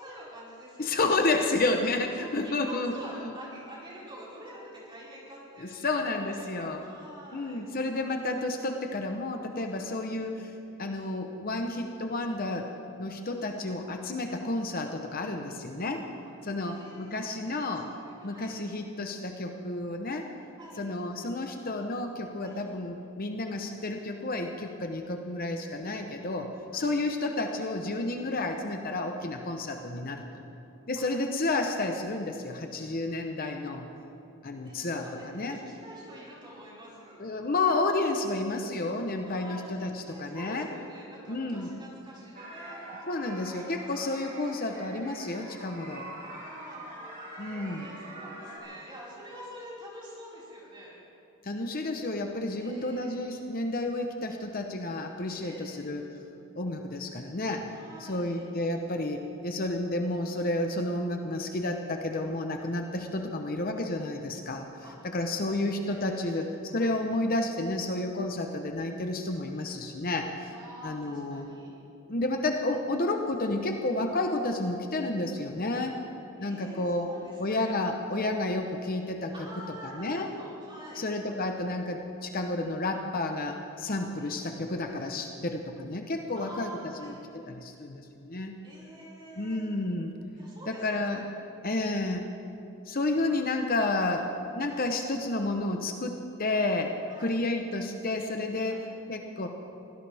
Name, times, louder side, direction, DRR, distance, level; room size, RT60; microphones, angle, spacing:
voice 1, 0.0-1.5 2.2-7.7 9.8-10.0 16.2-16.3 16.6-18.6 20.6-20.8 22.4-22.6 26.7-26.9 30.9-31.1 34.6-37.3 39.2-45.1 46.3-51.0 52.6-53.2 55.4-55.9 57.7-58.4 64.8-66.5 66.8-67.0 69.7-69.8 70.5-71.7 76.4-77.8 79.3-81.1 84.2-84.3 86.3-87.2 88.6-89.7 90.3-91.2 97.1-97.4 98.7-98.9, right 1 dB, 20° right, -7 dB, 4.9 m, -47 dB
voice 2, 0.8-2.9 3.2-3.3 5.6-6.8 7.3-10.5 10.8-12.7 13.0-16.1 16.4-17.9 18.2-20.3 20.8-30.4 30.9-33.9 34.4-35.6 37.2-40.7 41.3-41.7 43.1-46.0 47.4-47.8 51.4-56.1 56.6-57.7 58.0-64.7 65.0-70.5 70.8-71.5 72.1-76.0 76.4-77.1 77.4-79.3 80.0-80.3 81.0-87.1 87.5-88.6 89.4-90.1 90.7-91.2 91.6-92.3 92.9-99.5, left 2 dB, 40° left, 4 dB, 0.9 m, -31 dB
sound 1, 42.3-48.6, right 1 dB, 40° right, 4.1 m, -44 dB
23.5 x 17.0 x 3.5 m, 2.8 s
head